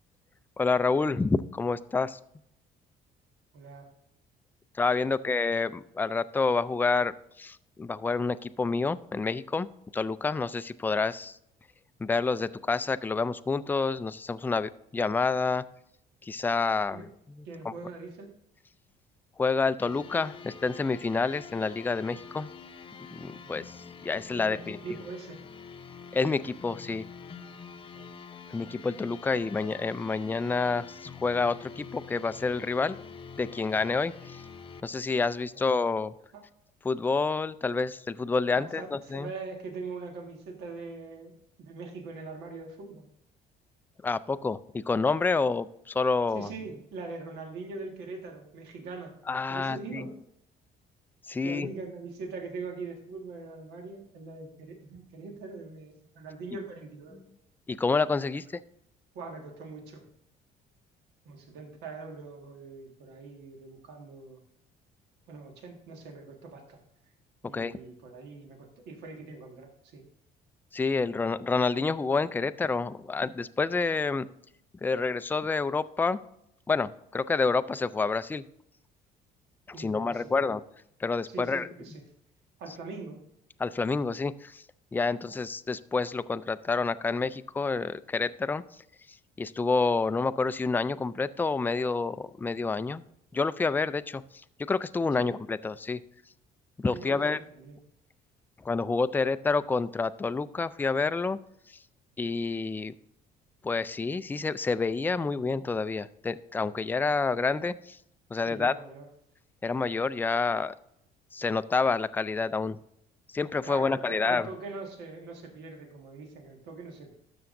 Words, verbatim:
Hola Raúl, ¿cómo estás? Hola. Estaba viendo que al rato va a jugar, va a jugar un equipo mío en México, Toluca. No sé si podrás verlos de tu casa, que lo veamos juntos, nos hacemos una vi- llamada, quizá ¿Y quién compa- juega, dices? juega el Toluca, está en semifinales en la Liga de México. Mm, Pues ya es la ¿Es tu definitiva. equipo ese? Es mi equipo, sí, mi equipo el Toluca y maña- eh, mañana juega otro equipo que va a ser el rival de quien gane hoy. No sé si has visto Ah, fútbol, tal vez el fútbol de ah, antes, no sé. ¿sabes que tenía una camiseta de, de México en el armario de fútbol? ¿A poco? ¿Y con nombre o Sí, solo? sí, la de Ronaldinho del Querétaro, mexicana. Por eso Ah, sí. digo, la Sí. única camiseta que tengo aquí de fútbol en el armario es la del Queré- del Querétaro, de Ronaldinho ¿Y, el cuarenta y nueve. y cómo la conseguiste? Guau, me costó mucho, como setenta euros eh, por ahí rebuscando, bueno, ochenta, no sé, me costó pasta. Ok. Y por ahí me costó, y fue difícil encontrar, sí. Sí, el Ron- Ronaldinho jugó en Querétaro. Ah, Después de que regresó de Europa, bueno, creo que de Europa se fue a Brasil, si no mal Pues recuerdo. Pero sí, después sí, re- creo que sí. Al Flamingo. al Flamengo, sí. Ya entonces después lo contrataron acá en México, eh, Querétaro. Y estuvo, no me acuerdo si un año completo o medio, medio año. Yo lo fui a ver, de hecho. Yo creo que estuvo un año Sí. completo, sí. Lo Yo fui a creo que ver también. cuando jugó Querétaro contra Toluca, fui a verlo y pues sí, sí se, se veía muy bien todavía. Te- aunque ya era grande, o sea, de Sí, edad, era mayor. era mayor, ya se notaba la calidad aún. Siempre fue buena Claro, el calidad. toque no se, no se pierde, como dicen, el toque no se,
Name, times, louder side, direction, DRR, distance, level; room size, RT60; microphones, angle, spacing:
voice 1, 0.6-2.2 4.7-9.7 9.9-11.4 12.0-15.6 16.2-17.0 17.6-17.7 19.4-22.5 23.1-23.8 24.0-24.8 26.1-27.0 28.5-33.0 33.4-34.4 34.8-36.1 36.8-39.3 44.0-46.5 49.3-50.0 51.3-51.7 57.7-58.6 67.5-67.8 70.7-74.3 74.8-76.2 76.7-78.4 79.8-80.6 81.0-81.7 83.6-84.6 84.9-88.6 89.4-93.0 93.3-94.2 94.7-96.0 96.8-97.4 98.6-101.4 102.2-102.9 103.6-108.0 108.3-108.7 109.6-110.8 111.3-112.8 113.3-114.5, left 4 dB, 10° left, 13 dB, 0.3 m, -28 dB
voice 2, 3.5-3.9 5.1-5.2 16.9-17.1 17.4-18.3 23.4-23.5 24.3-25.4 27.9-28.1 35.5-35.6 36.3-36.4 38.5-41.3 41.6-43.1 46.3-49.1 49.5-50.1 51.4-57.2 59.1-60.0 61.2-64.4 65.3-66.8 67.4-70.0 79.7-80.5 81.2-82.0 82.6-83.2 95.2-95.3 96.9-97.8 108.3-109.1 113.6-117.2, right 4 dB, 85° right, 2 dB, 1.7 m, -42 dB
sound 1, 19.8-34.8, left 6 dB, 30° left, 0.7 m, -46 dB
12.5 x 7.0 x 2.6 m, 0.77 s
cardioid pair, 110°, 17 cm